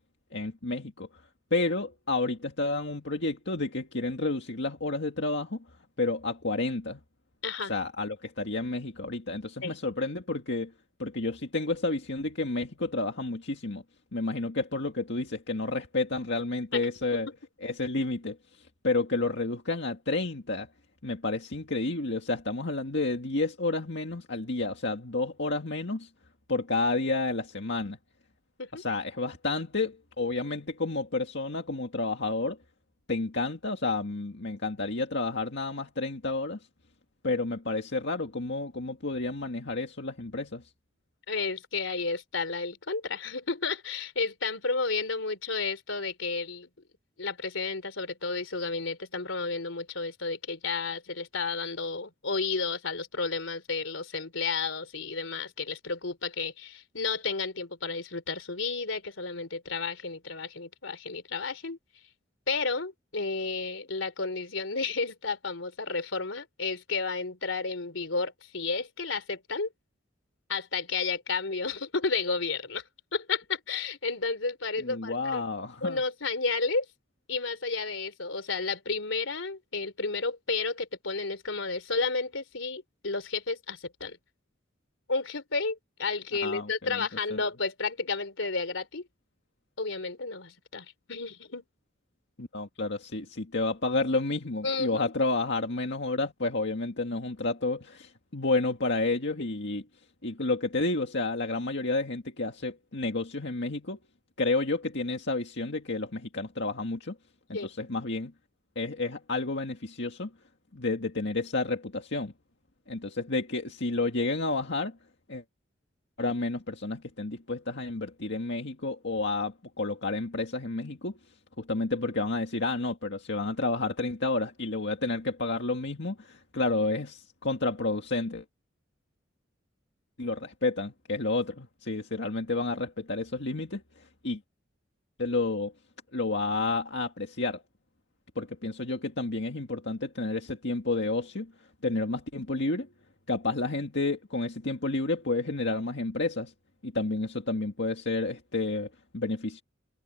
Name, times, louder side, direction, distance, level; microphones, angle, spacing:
voice 1, 0.3-1.1 1.5-5.6 6.0-7.0 7.7-10.7 11.0-13.8 14.1-17.3 17.6-20.7 21.0-26.1 26.5-28.0 28.7-32.6 33.1-36.6 37.2-40.6 74.8-76.0 86.4-87.0 87.3-87.4 92.4-99.8 100.2-104.0 104.4-107.2 107.5-108.3 108.8-110.3 110.7-112.3 112.9-115.0 115.3-115.4 116.2-121.2 121.6-128.4 130.2-134.4 135.2-135.7 136.1-137.6 138.4-141.5 141.8-142.9 143.3-146.5 146.8-149.6, left 3 dB, 65° left, 2.0 m, -30 dB
voice 2, 7.4-7.7 9.6-9.7 16.7-16.8 17.1-17.3 28.6-28.8 41.3-46.7 47.2-61.8 62.5-69.7 70.5-72.8 73.1-75.4 75.8-76.8 77.3-84.2 85.1-89.0 89.8-91.6 94.6-95.1 107.5-107.7, left 4 dB, 80° left, 3.4 m, -32 dB
head